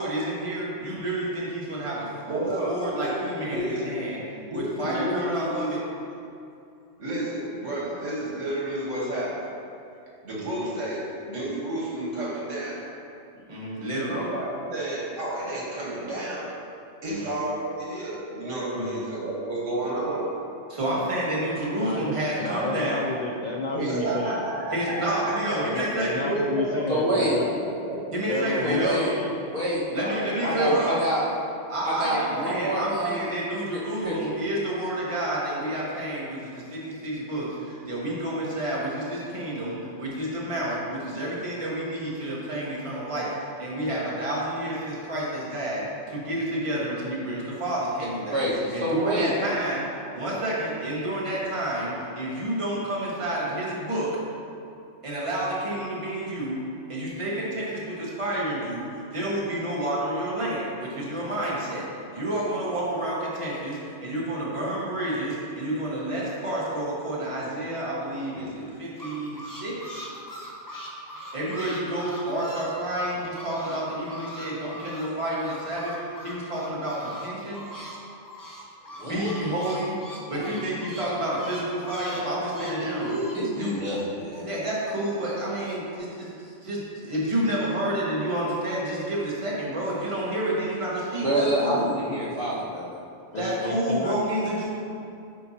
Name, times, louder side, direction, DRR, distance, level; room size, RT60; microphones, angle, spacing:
voice 1, 0.0-4.2 4.5-5.8 10.5-10.7 13.5-14.3 17.1-17.3 18.7-19.0 20.7-23.1 23.8-23.9 24.7-26.1 28.1-29.0 29.9-30.9 31.7-43.3 43.6-48.5 48.7-49.9 50.1-54.1 55.0-56.6 56.9-61.9 62.1-70.0 71.3-76.0 76.2-77.6 79.0-79.9 80.3-83.1 83.5-83.8 84.4-91.9 93.3-94.7, right 1 dB, 25° right, -6 dB, 1.3 m, -29 dB
voice 2, 2.2-5.7 7.0-9.4 10.2-12.8 13.3-13.4 14.1-16.5 17.0-20.3 23.7-25.9 26.1-28.0, right 1 dB, 80° right, -5 dB, 1.7 m, -31 dB
voice 3, 21.7-24.4 24.8-24.9 25.6-27.5 28.3-29.3 30.0-30.8 93.3-94.2, left 3 dB, 70° left, 0 dB, 0.4 m, -31 dB
voice 4, 26.9-27.4 28.6-29.1 29.5-29.9 30.4-31.2 31.8-33.3 34.0-34.4 48.3-49.3 79.0-79.3 80.3-80.5 82.6-84.5 91.2-93.0, equal, 50° right, -9 dB, 1.9 m, -27 dB
sound 1, 68.6-73.8 74.0-78.0 78.2-84.7 85.1-85.8, equal, 20° left, 0.7 m, -41 dB
9.9 x 4.5 x 2.8 m, 2.6 s
omnidirectional pair, 1.3 m